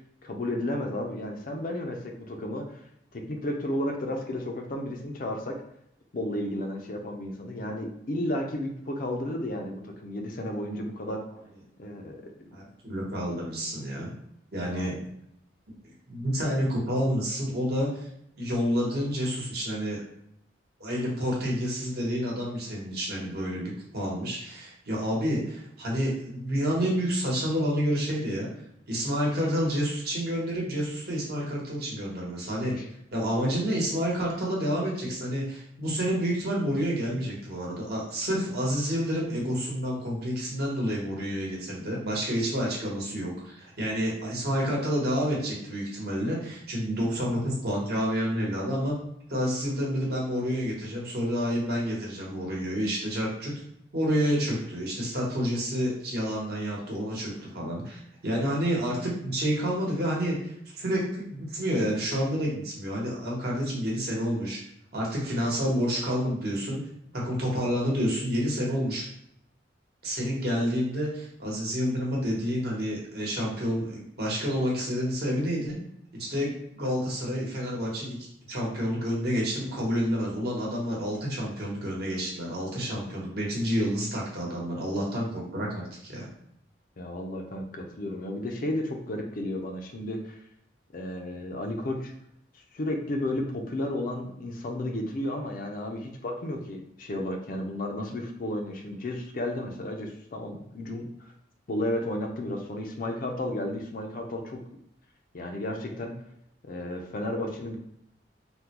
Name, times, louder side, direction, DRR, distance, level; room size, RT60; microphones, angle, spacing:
voice 1, 0.2-2.8 3.1-5.6 6.1-11.2 11.8-12.2 14.6-15.1 32.7-32.8 87.0-90.4 90.9-92.1 92.5-101.3 101.7-104.6 105.3-106.1 106.7-107.8, left 1 dB, 50° left, 2 dB, 0.5 m, -33 dB
voice 2, 12.5-14.1 14.5-15.0 16.1-18.1 18.4-20.0 20.8-28.5 28.9-32.7 33.1-48.9 49.3-53.5 53.9-64.6 64.9-66.8 67.1-69.0 70.0-75.8 76.2-78.2 78.5-86.3, equal, 60° right, -4 dB, 1.0 m, -29 dB
3.6 x 2.2 x 2.9 m, 0.75 s
head